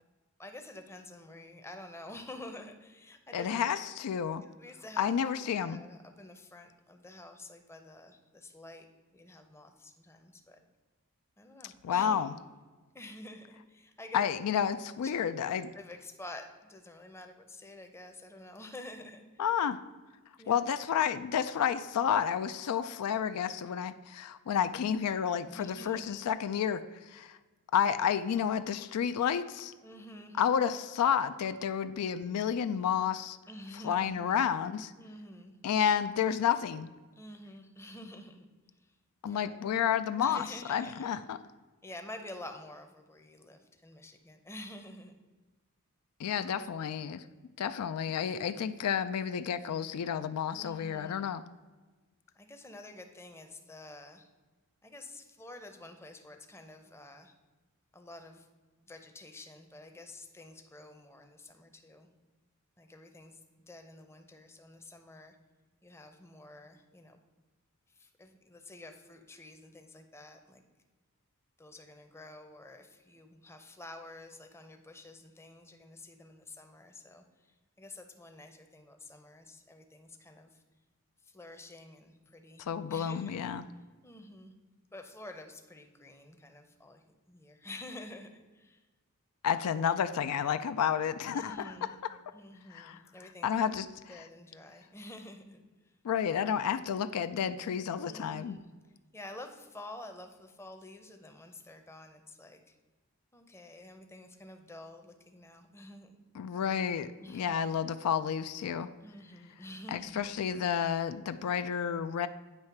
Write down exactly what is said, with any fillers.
I guess it depends on where you I don't know. I It definitely has to. 'cause we used to I have never see moths, 'em. uh, up in the front of the house, like, by the this light, we'd have moths sometimes, but I don't know. Wow. I guess I you know, it's weird, I specific spot, doesn't really matter what state, I guess, I don't know. Ah. Well, Yeah. that's what I that's what I thought. I was so flabbergasted when I when I came here, like, for the first and second year. I I you know, at the streetlights, I Mhm. would have thought that there would be a million moths flying around, Mhm. and there's nothing. Mhm. I'm like, "Where are the moths?" I Yeah, it might be a lot more over where you lived in Michigan. Yeah, definitely, definitely. I I think, uh, maybe the geckos eat all the moths over here, I don't Mhm. know. I guess another good thing is the I guess Florida's one place where it's kind of, uh, a lot of vegetation, but I guess things grow more in the summer too. Like, everything's dead in the winter, so in the summer, you have more, you know, f if let's say you have fruit trees and things like that, like, those are gonna grow, or if you have flowers, like, on your bushes and things, you're gonna see them in the summer, so I guess that's one nicer thing about summer is everything's kind of flourishing and pretty. Full bloom, yeah. Mhm. But Florida's pretty green kind of all y year. That's another thing I like about it. Mhm. Mhm. I Everything's don't have to s dead and dry. Right, I don't have to look at dead trees all the Mhm. time. Yeah, I love fall, I love the fall leaves, and then once they're gone, it's like, "Okay, everything's kind of dull looking now." Right. Yeah, I love the fall leaves too. Mhm. Especially the the brighter re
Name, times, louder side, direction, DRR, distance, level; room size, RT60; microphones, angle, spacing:
voice 1, 0.4-3.7 4.4-8.9 9.1-10.6 11.4-12.3 12.9-14.2 15.0-15.3 15.7-19.4 20.4-21.1 25.5-26.2 29.8-30.4 33.5-34.3 35.0-35.6 37.2-38.5 38.8-38.9 39.2-39.9 40.2-41.1 41.8-45.2 46.2-46.6 50.5-51.2 52.3-54.3 54.8-57.3 57.9-58.5 58.8-62.1 62.8-63.4 63.7-65.4 65.8-67.2 67.9-70.6 71.6-80.6 81.2-83.6 84.0-84.5 84.9-88.8 91.3-91.9 92.3-93.7 94.1-95.9 98.0-98.7 99.1-102.7 103.3-106.2 107.2-107.6 109.0-110.3, left 1 dB, 10° left, 5 dB, 0.6 m, -49 dB
voice 2, 3.3-4.4 5.0-5.8 11.6-12.4 14.1-15.7 19.4-19.8 20.5-27.4 27.7-29.7 30.4-33.4 33.8-34.9 35.6-36.9 39.2-41.4 46.2-47.2 47.6-51.4 82.6-83.6 89.4-92.2 92.7-93.0 93.4-93.9 96.0-98.6 106.4-108.9 109.9-112.3, left 8 dB, 90° left, 12 dB, 0.4 m, -31 dB
9.1 x 3.2 x 5.7 m, 1.3 s
head